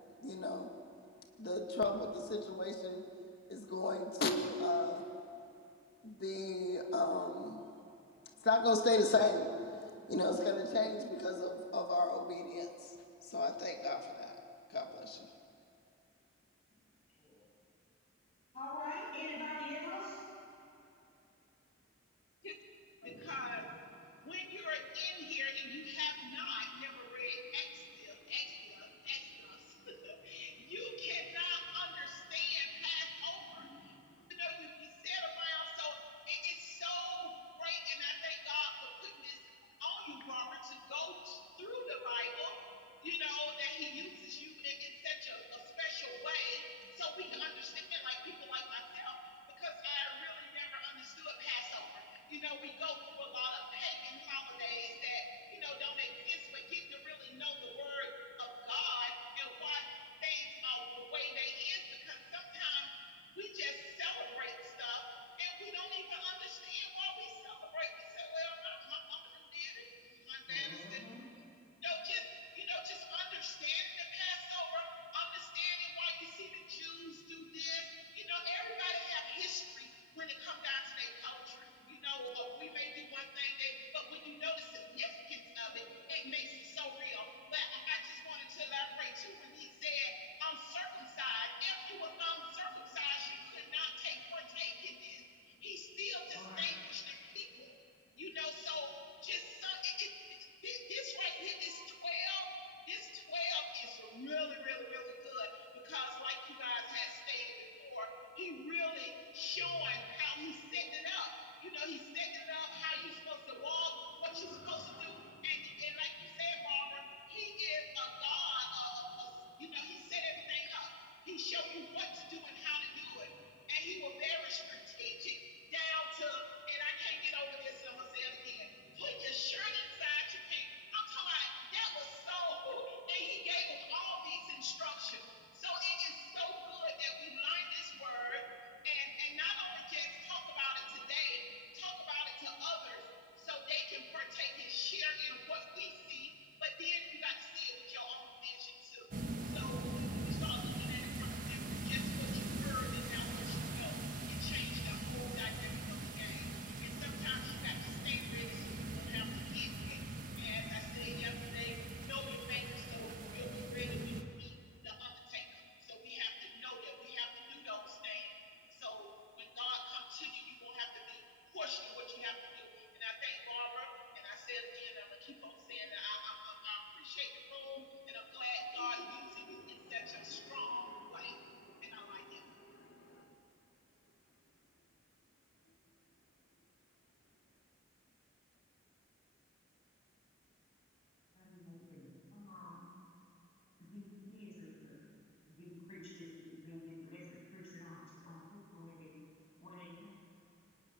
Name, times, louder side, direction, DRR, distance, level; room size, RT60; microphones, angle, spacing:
voice 1, 0.2-0.7 1.4-3.0 3.5-5.0 6.0-7.6 8.4-9.5 10.1-12.7 13.2-14.3 14.7-15.3, left 2 dB, 60° left, 3 dB, 2.1 m, -34 dB
voice 2, 18.5-20.2 70.5-71.2 96.3-96.7 191.3-192.9 193.8-195.0 195.5-197.2 197.5-199.1 199.6-200.1, left 2 dB, 35° left, -3 dB, 7.6 m, -48 dB
voice 3, 23.0-39.4 39.8-42.6 43.0-46.6 46.9-49.2 49.6-59.9 60.2-62.9 63.4-65.1 65.4-69.2 69.5-69.9 70.2-71.0 71.8-72.2 72.5-97.8 98.2-98.9 99.2-102.5 102.9-108.1 108.4-111.3 111.6-120.9 121.2-125.4 125.7-135.3 135.5-138.5 138.8-141.4 141.7-143.0 143.4-146.3 146.6-149.1 149.4-154.0 154.3-160.1 160.4-164.6 164.8-168.3 168.7-169.1 169.4-171.2 171.5-173.9 174.1-183.3, left 4 dB, 80° left, 2 dB, 2.3 m, -42 dB
sound 1, 149.1-164.2, right 1 dB, 50° right, 1.7 m, -42 dB
25.0 x 18.5 x 9.7 m, 2.7 s
head